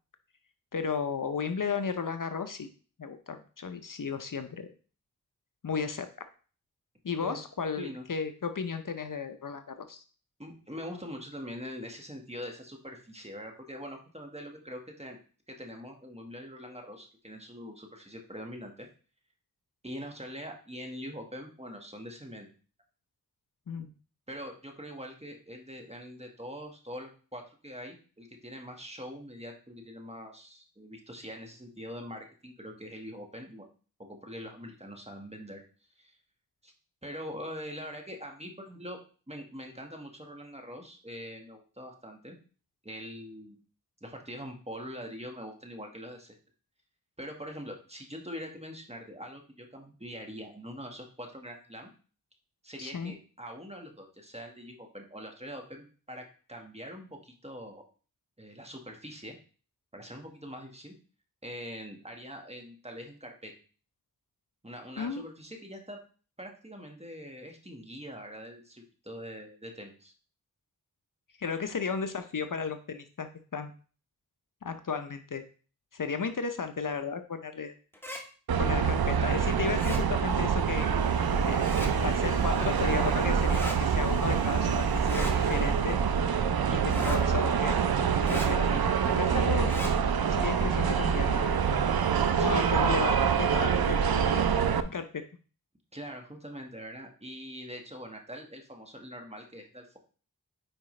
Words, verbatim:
Pero Wimbledon y Roland Garros sí, me gustan mucho y sigo siempre muy de cerca. ¿Y vos, Qué, qué cuál, lindo. qué, qué opinión tenés de Roland Garros? Mm, Me gusta mucho también en ese sentido de esa superficie, ¿verdad? Porque, bueno, justamente lo que creo que, ten- que tenemos en Wimbledon y Roland Garros, que tienen su superficie predominante, y en Australia y en U S Open, bueno, son de cemento. Mm, Pero yo creo igual que el de, el de todos, todos los cuatro que hay, el que tiene más show mediático, el que tiene más eh, vistosidad en ese sentido de marketing, creo que es el U S Open, y bueno, un poco porque los americanos saben vender. Pero eh, la verdad que a mí, por ejemplo, me, me encanta mucho Roland Garros, eh, me gusta bastante. El, los partidos en polo ladrillo me gustan igual que los de césped. Pero, por ejemplo, si yo tuviera que mencionarte algo que yo cambiaría en uno de esos cuatro Grand Slam, sería sí, que a uno de los dos, ya sea el de U S Open o el Australia Open, para cambiar un poquito eh, la superficie, para hacer un poquito más difícil, en- haría en, tal vez en carpeta. Una, una mm, superficie que ya está prácticamente extinguida, ¿verdad? Del circuito de, de tenis. creo que sería un desafío para los tenistas que están actualmente. Sería muy interesante, la verdad, ponerle, poner carpeta. Es sí, te iba a decir justamente eso que eh, al ser cuatro sería bueno que, se- que sea uno de cada superficie diferente y mejor desarrollado. Y ponerte a pensar en eso, sería interesante cambiar. Sí, la verdad que yo preferiría en carpeta. Claro, justamente, ¿verdad? Y de hecho, bueno, está el, el famoso, el normal, que es de alfombra.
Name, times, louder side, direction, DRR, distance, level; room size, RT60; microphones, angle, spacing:
voice 1, 0.7-2.7 3.0-4.7 5.6-6.3 7.0-10.0 23.7-23.9 52.8-53.1 65.0-65.3 71.4-73.7 74.6-75.4 75.9-77.7 78.6-81.0 81.3-81.7 82.0-86.0 86.7-89.7 90.3-91.6 92.4-94.4 94.8-95.2, left 5 dB, 60° left, 9 dB, 0.6 m, -34 dB
voice 2, 10.4-15.2 15.5-18.9 19.8-22.5 24.3-33.7 34.0-35.6 36.0-36.1 36.6-36.7 37.0-39.0 39.3-42.3 42.8-43.6 44.0-46.4 47.2-51.9 52.6-57.8 58.4-59.3 59.9-60.9 61.4-63.5 64.6-66.0 66.4-70.1 92.4-92.7 95.9-100.0, equal, 15° right, 2 dB, 1.6 m, -43 dB
sound 1, 77.9-78.2 79.8-80.0 81.6-81.9 83.5-83.8 85.0-85.4 86.9-87.2 88.2-88.5 89.6-89.9, left 1 dB, 5° left, 1.3 m, -38 dB
sound 2, 78.5-94.8, right 7 dB, 75° right, 0.6 m, -26 dB
sound 3, 80.6-86.3, right 1 dB, 40° right, 2.8 m, -39 dB
8.9 x 4.8 x 3.2 m, 0.39 s
wide cardioid pair, 55°, 37 cm